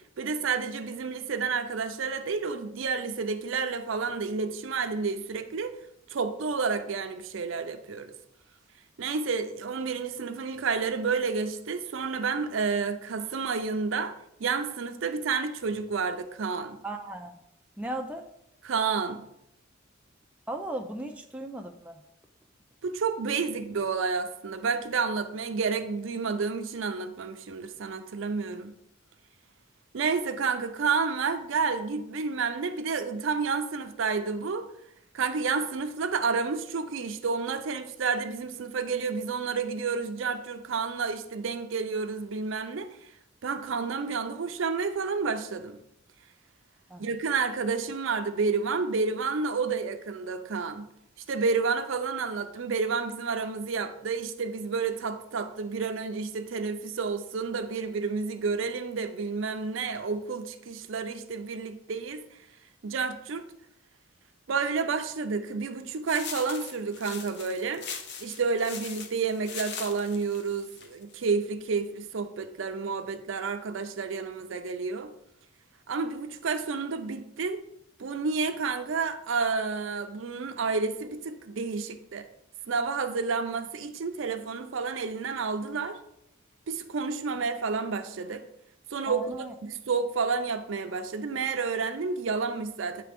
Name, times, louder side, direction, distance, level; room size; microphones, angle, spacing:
voice 1, 0.2-5.8 6.1-8.1 9.0-16.8 18.6-19.2 22.8-28.7 29.9-34.7 35.1-42.9 43.4-45.8 47.0-50.9 51.3-62.2 62.8-63.4 64.5-67.9 68.2-75.1 75.9-77.6 78.0-82.3 82.7-86.0 86.7-88.4 88.9-93.0, right 5 dB, 65° right, 0.5 m, -30 dB
voice 2, 16.8-17.4 17.8-18.3 20.5-22.0 46.9-47.1 89.1-89.5, right 1 dB, 5° right, 0.3 m, -36 dB
sound 1, 66.1-71.3, left 6 dB, 55° left, 0.6 m, -41 dB
9.1 x 3.3 x 3.5 m
head